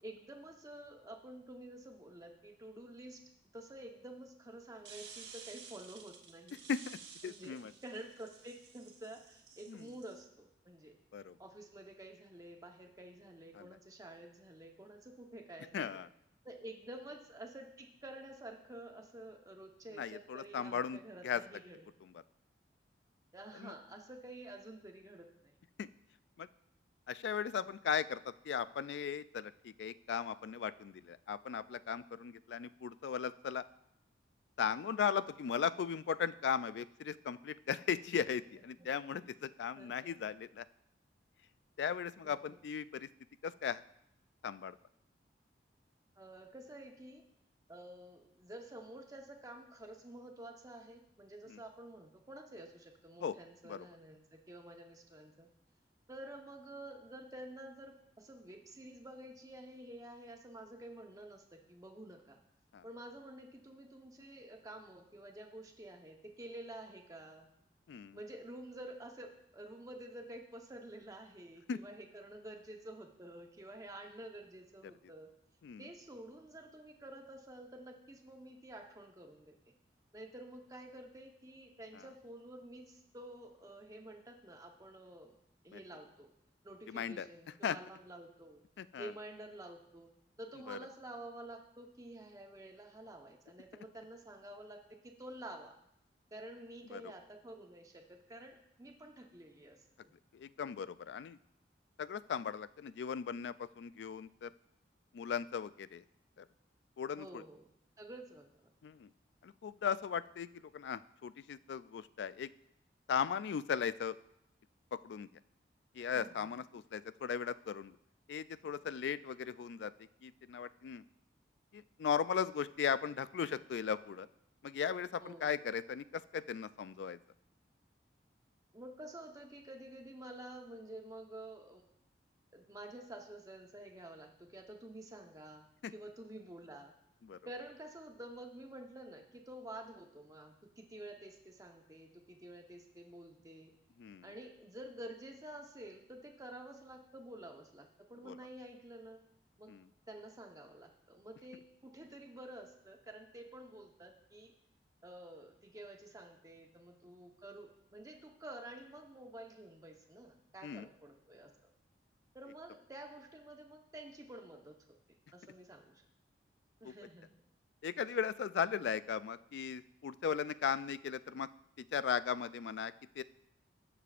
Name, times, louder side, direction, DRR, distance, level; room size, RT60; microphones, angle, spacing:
voice 1, 0.0-3.2 3.5-6.6 7.2-7.6 7.8-10.9 11.4-16.0 16.4-21.8 23.3-25.6 38.8-38.9 39.7-40.1 42.2-42.6 46.2-47.2 47.7-55.5 56.1-62.4 62.8-67.5 68.1-75.3 75.8-79.6 80.1-85.3 85.6-86.3 86.6-88.6 89.0-90.1 90.4-95.8 96.3-100.1 107.2-107.7 108.0-108.7 116.0-116.5 125.2-125.6 128.7-131.8 132.5-135.6 135.9-136.9 137.4-143.7 144.2-149.2 149.6-149.7 150.1-154.5 155.0-161.5 162.3-164.8 165.3-166.0 166.8-167.3, right 1 dB, 20° right, 3 dB, 1.0 m, -50 dB
sound 1, 4.8-10.2, right 6 dB, 85° right, 1.4 m, -54 dB
voice 2, 6.7-7.7 9.7-9.9 11.1-11.4 13.5-13.7 15.7-16.1 20.0-21.4 22.0-22.2 23.5-23.7 25.8-25.9 26.4-26.5 27.1-33.6 34.6-40.7 41.8-43.1 43.4-43.8 44.4-44.8 51.5-51.6 53.2-53.3 53.6-53.9 62.7-62.8 67.9-68.2 71.7-71.8 75.6-75.9 81.9-82.0 85.7-85.8 86.9-87.3 87.6-87.8 88.8-89.1 90.7-90.8 96.9-97.0 100.3-101.4 102.0-104.5 105.1-106.0 106.4-106.5 107.0-107.4 108.8-109.1 109.4-112.5 113.1-114.2 114.9-115.3 115.9-118.0 118.3-121.0 121.7-124.3 124.6-127.2 135.8-135.9 137.2-137.4 144.0-144.3 148.2-148.4 149.7-149.9 160.6-160.9 166.8-166.9 167.8-171.5 171.9-173.2, left 7 dB, 75° left, 16 dB, 0.3 m, -37 dB
18.0 x 6.6 x 2.5 m, 0.76 s
head